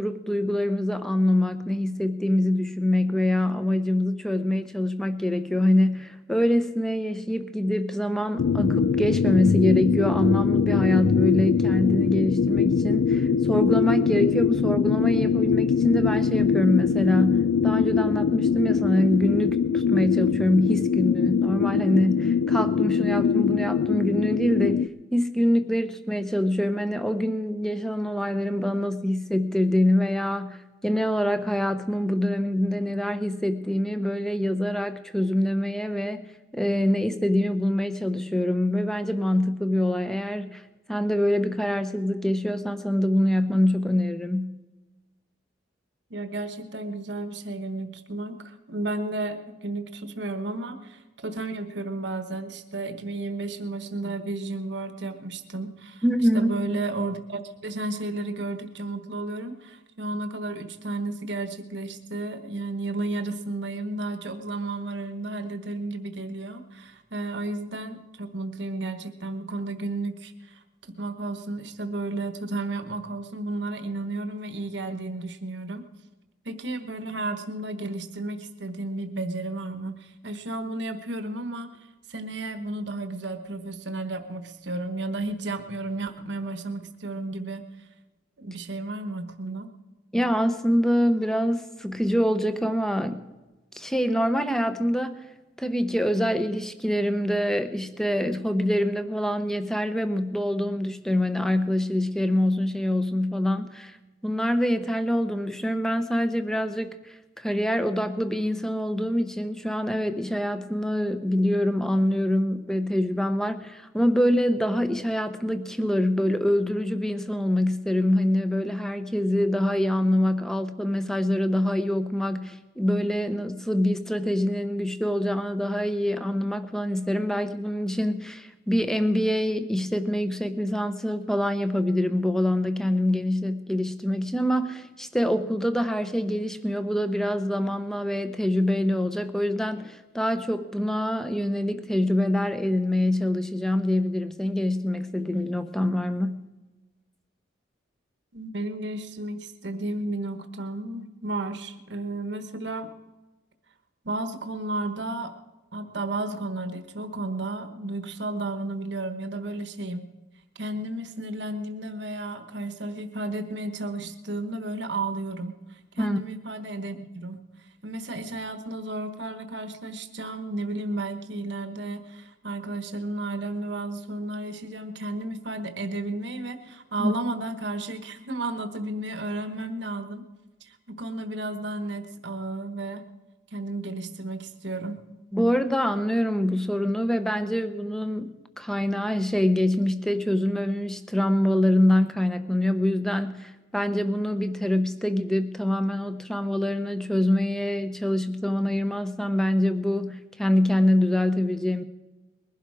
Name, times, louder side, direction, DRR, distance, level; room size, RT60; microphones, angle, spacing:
voice 1, 0.0-40.6 40.9-44.6 56.0-56.6 90.1-93.2 93.7-95.2 95.6-104.0 104.2-146.4 166.0-166.2 177.0-177.1 185.3-201.8, left 1 dB, 5° left, 10 dB, 0.7 m, -25 dB
sound 1, 8.4-24.9, left 6 dB, 85° left, 0.4 m, -22 dB
voice 2, 46.1-56.0 56.3-70.6 70.9-75.8 76.4-81.7 82.1-87.6 88.4-89.7 148.3-152.9 154.0-155.3 155.7-160.1 160.6-165.6 166.0-167.4 167.8-180.2 180.7-183.1 183.5-185.0, right 2 dB, 65° right, 8 dB, 1.1 m, -33 dB
20.5 x 11.5 x 4.8 m, 1.2 s
head